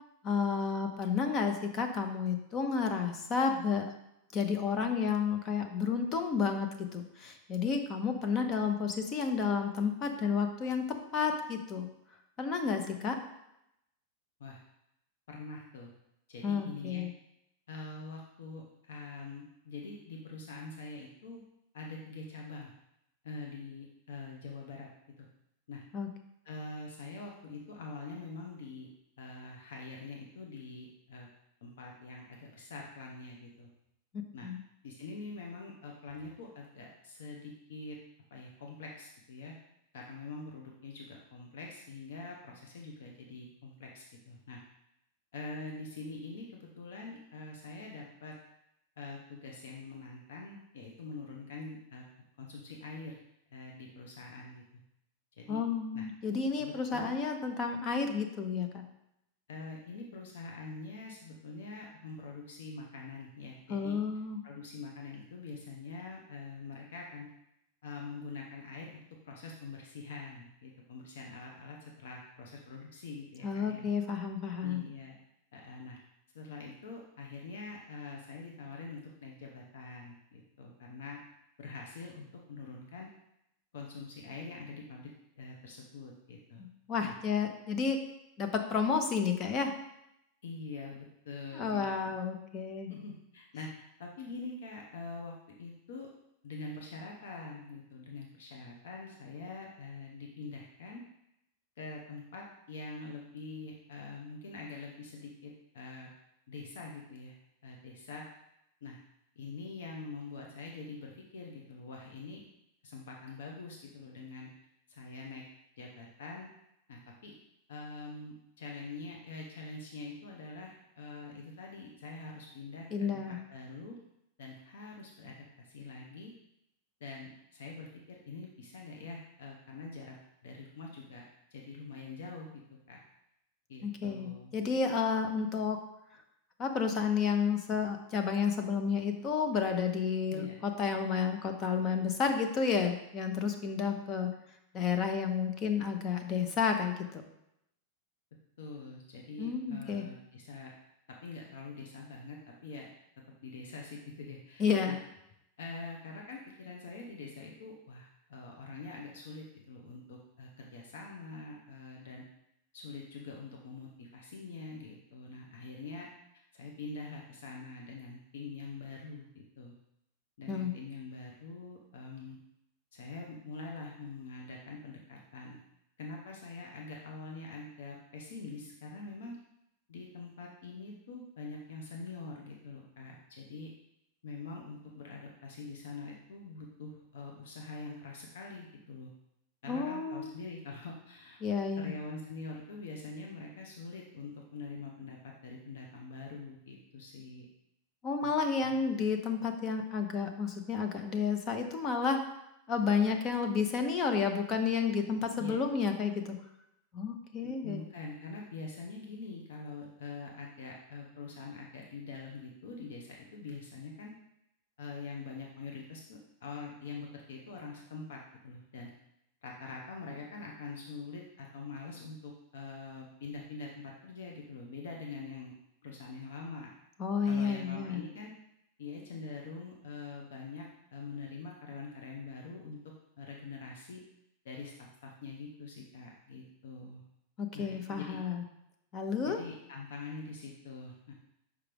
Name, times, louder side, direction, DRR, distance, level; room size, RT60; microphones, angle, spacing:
voice 1, 0.2-3.9 4.3-10.8 11.1-11.9 12.4-13.2 16.4-17.1 25.9-26.1 34.1-34.6 55.5-58.8 63.7-64.4 73.4-74.9 86.9-88.0 88.4-89.7 91.5-92.9 122.9-123.4 133.8-135.8 136.6-144.3 144.7-147.2 149.4-150.1 154.6-154.9 170.5-170.7 189.7-190.3 191.4-191.9 198.0-202.2 202.7-206.4 206.9-207.8 227.0-228.1 237.4-238.4 238.9-239.4, left 6 dB, 30° left, 6 dB, 0.7 m, -31 dB
voice 2, 15.3-15.9 16.3-17.0 17.7-21.4 21.7-22.7 23.2-24.9 25.2-25.3 25.7-25.8 26.4-28.9 29.2-31.3 31.6-33.7 34.3-34.5 34.8-38.0 38.3-39.5 39.9-44.6 45.3-48.3 49.0-52.0 52.4-53.2 53.5-54.6 55.4-55.6 55.9-56.1 56.6-57.2 59.5-64.0 64.4-67.3 67.8-73.9 74.6-75.2 75.5-76.0 76.3-81.2 81.6-83.1 83.7-86.6 87.0-87.1 90.4-92.1 92.9-93.7 94.0-96.1 96.4-101.0 101.8-106.1 106.5-107.3 107.6-108.2 108.8-109.0 109.4-112.4 112.8-114.5 114.9-115.5 115.8-116.5 116.9-117.3 117.7-122.9 123.1-124.0 124.4-126.3 127.0-130.2 130.4-132.6 132.9-133.0 133.7-134.5 140.3-140.6 148.6-150.7 151.1-152.9 153.4-155.0 155.6-162.2 162.7-166.1 166.5-169.7 170.4-172.4 172.9-175.6 176.0-179.4 179.9-183.7 184.2-189.1 189.6-191.4 191.8-197.5 198.2-198.3 198.6-198.7 205.4-205.6 207.4-214.1 214.8-218.9 219.4-225.5 225.8-226.7 227.2-228.3 228.8-234.0 234.4-237.0 237.5-238.2 239.2-241.1, left 4 dB, 85° left, 0 dB, 0.9 m, -44 dB
6.0 x 4.8 x 3.4 m, 0.81 s
supercardioid pair, 155°, 0 cm